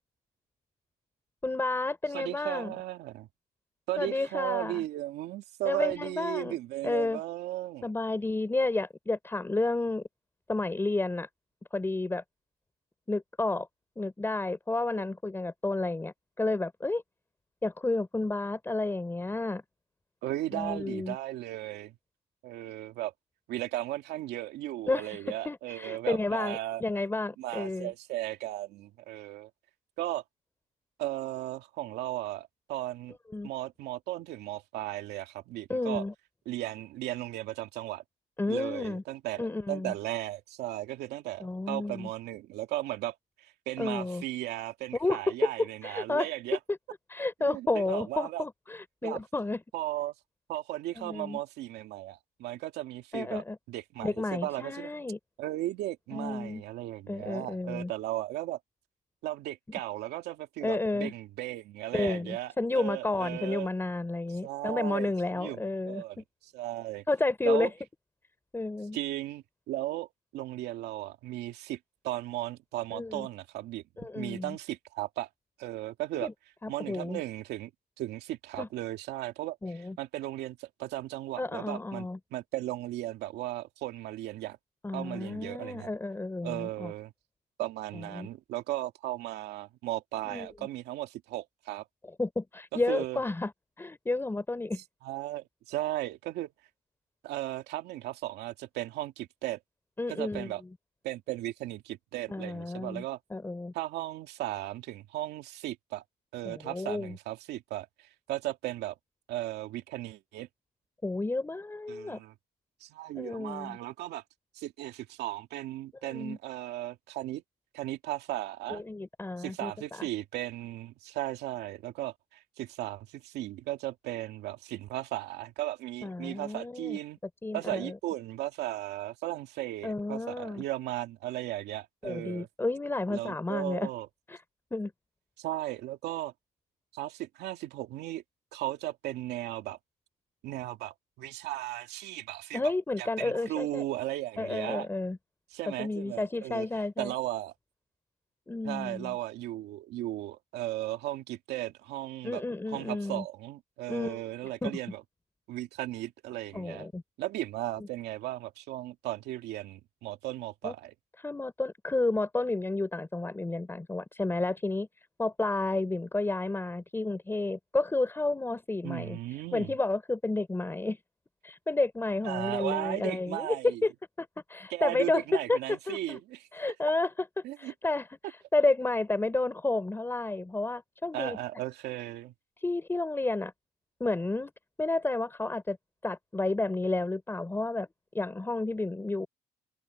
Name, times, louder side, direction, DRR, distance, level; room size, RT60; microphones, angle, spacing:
voice 1, 1.4-2.8 4.0-4.8 5.6-6.6 6.8-7.2 7.8-10.0 10.5-11.3 11.7-12.2 13.1-13.7 14.0-17.0 17.6-19.6 20.5-21.2 24.9-27.9 33.3-33.5 35.7-36.1 38.4-39.0 39.4-39.9 41.4-42.1 43.8-44.2 44.9-46.3 46.7-46.8 47.1-49.6 51.0-51.4 53.1-53.6 54.0-55.2 56.1-56.6 57.1-57.9 59.7-59.8 60.6-61.1 61.9-66.2 67.1-67.7 68.5-69.0 72.9-73.3 74.0-74.6 76.2-76.3 76.6-77.2 78.6-78.7 79.6-80.0 81.4-82.2 84.8-86.9 87.9-88.3 90.3-90.5 92.2-93.5 93.8-94.8 100.0-100.5 102.3-103.0 103.3-103.7 106.5-107.2 111.0-112.2 113.2-113.8 116.1-116.4 118.7-119.7 120.0-120.1 126.0-127.0 127.4-128.0 129.8-130.6 132.0-133.9 134.3-134.4 134.7-134.9 142.5-143.8 144.4-145.2 145.8-147.1 148.5-149.2 152.2-153.2 153.9-154.2 154.6-154.7 156.5-157.0 160.6-160.7 161.2-164.9 165.2-169.2 169.5-171.0 171.4-173.9 174.2-176.2 176.5-181.4 182.6-183.5 184.0-184.5 184.8-185.8 186.0-187.9 188.1-189.3, left 2 dB, 15° left, 3.5 m, -31 dB
voice 2, 2.1-3.3 3.9-7.9 20.2-22.0 22.4-23.1 23.5-26.8 27.4-29.5 30.0-30.2 31.0-33.1 33.4-36.0 36.5-38.0 38.5-39.4 39.7-46.6 47.4-48.4 49.0-49.2 49.7-50.1 50.5-53.4 53.7-54.9 55.4-58.6 59.2-63.7 64.4-65.6 65.9-66.2 66.5-67.0 67.4-67.7 68.9-71.8 72.0-75.3 75.6-76.3 76.7-77.7 78.0-84.6 84.9-85.9 86.4-87.1 87.6-91.8 92.9-93.2 95.0-96.5 97.2-99.6 100.1-100.6 101.0-103.2 103.7-106.0 106.3-108.9 109.3-110.5 111.9-112.3 112.8-114.2 114.6-117.4 117.7-118.8 119.4-127.2 127.5-132.5 133.1-134.1 135.4-136.3 136.9-138.2 138.5-139.8 140.4-142.6 143.0-144.9 145.5-146.7 147.0-147.5 148.6-152.4 152.7-155.0 155.5-156.9 157.2-160.9 168.8-169.7 172.2-173.8 174.7-176.5 177.4-177.7 181.1-182.3, right 15 dB, 80° right, 2.4 m, -36 dB
open air
cardioid pair, 110°, 17 cm